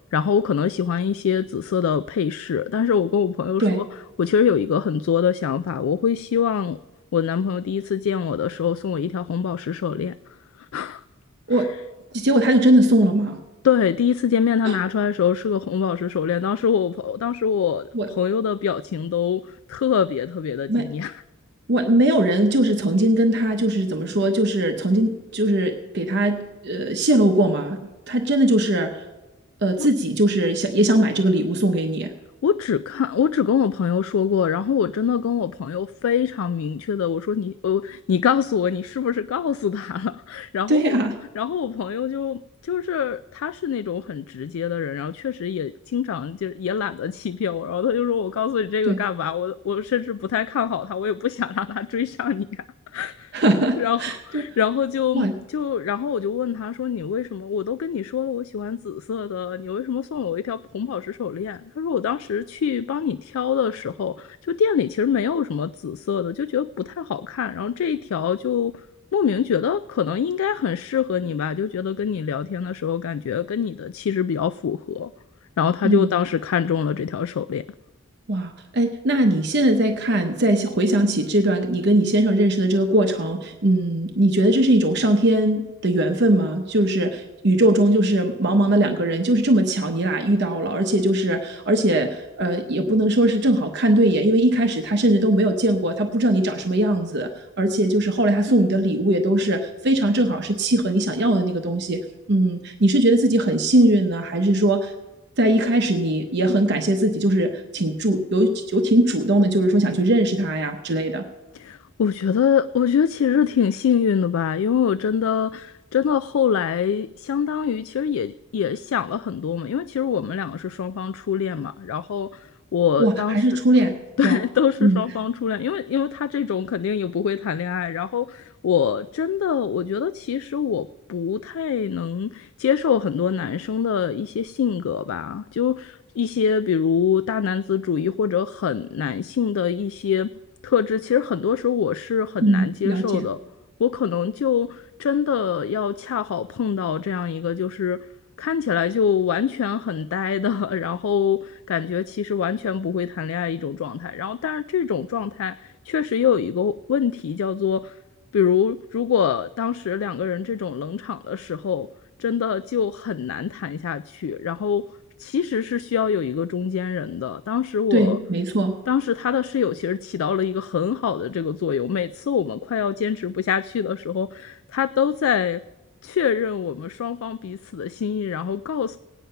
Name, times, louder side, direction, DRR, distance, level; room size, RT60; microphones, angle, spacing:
voice 1, 0.1-3.9 4.2-6.8 7.1-10.2 10.6-11.0 11.5-11.7 13.6-21.1 29.8-29.9 32.4-41.0 41.3-52.7 52.9-53.3 53.8-68.7 69.1-75.1 75.6-77.7 111.5-123.4 124.2-140.3 140.6-143.4 143.8-148.1 148.4-157.9 158.3-161.9 162.2-164.9 165.2-168.2 168.9-175.6 176.0-179.0, left 8 dB, 80° left, 15 dB, 0.3 m, -24 dB
voice 2, 12.1-13.4 14.6-14.7 17.9-18.1 20.7-20.9 21.7-29.0 29.6-32.1 40.7-41.2 48.9-49.0 53.3-54.4 55.1-55.3 75.8-76.1 78.3-102.0 102.3-104.9 105.4-111.3 123.0-124.4 124.8-125.0 142.4-143.3 167.9-168.8, right 1 dB, 55° right, 4 dB, 0.9 m, -20 dB
18.0 x 9.3 x 5.7 m, 1.1 s
head